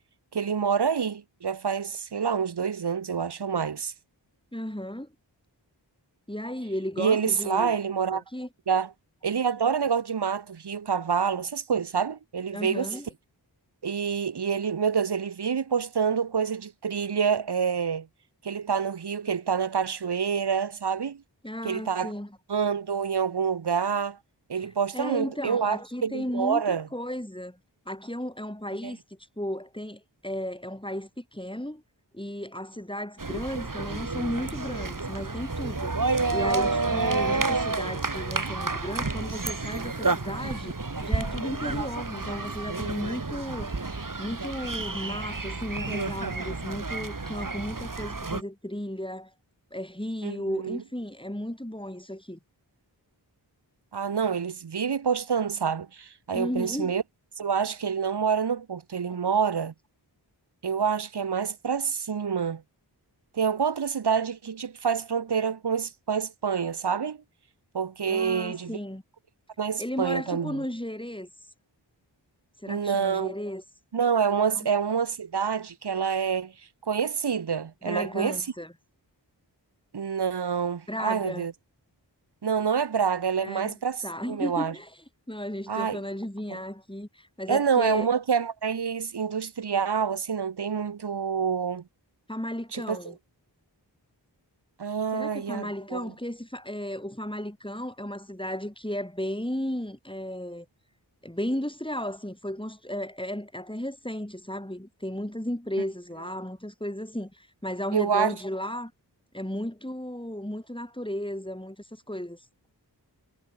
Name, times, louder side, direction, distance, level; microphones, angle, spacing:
voice 1, 0.3-3.9 7.0-8.2 8.7-8.9 9.2-12.9 13.8-18.1 18.4-21.2 21.6-22.1 22.5-24.2 24.5-26.9 28.8-28.9 50.2-50.8 53.9-57.0 57.4-59.7 60.6-62.6 63.3-67.2 67.7-68.8 69.6-70.6 72.7-73.3 73.9-76.5 76.8-78.4 79.9-81.5 82.4-84.7 85.7-86.0 86.5-86.6 87.5-91.8 92.7-93.1 94.8-96.1 107.9-108.4, right 6 dB, 65° right, 0.8 m, -27 dB
voice 2, 4.5-5.1 6.3-7.8 8.1-8.5 12.5-13.1 21.4-22.4 24.9-27.6 27.9-29.0 29.4-31.8 32.1-35.9 36.3-40.7 41.0-43.8 44.2-49.3 49.7-52.4 56.3-56.9 59.1-59.2 68.1-69.0 69.8-71.3 72.6-73.6 77.9-78.7 80.9-81.5 83.4-84.9 85.3-88.1 92.3-93.2 95.1-100.7 101.2-108.9 109.3-112.4, left 1 dB, 10° left, 5.2 m, -34 dB
sound 1, 33.2-48.4, right 3 dB, 45° right, 2.1 m, -30 dB
wide cardioid pair, 45°, 44 cm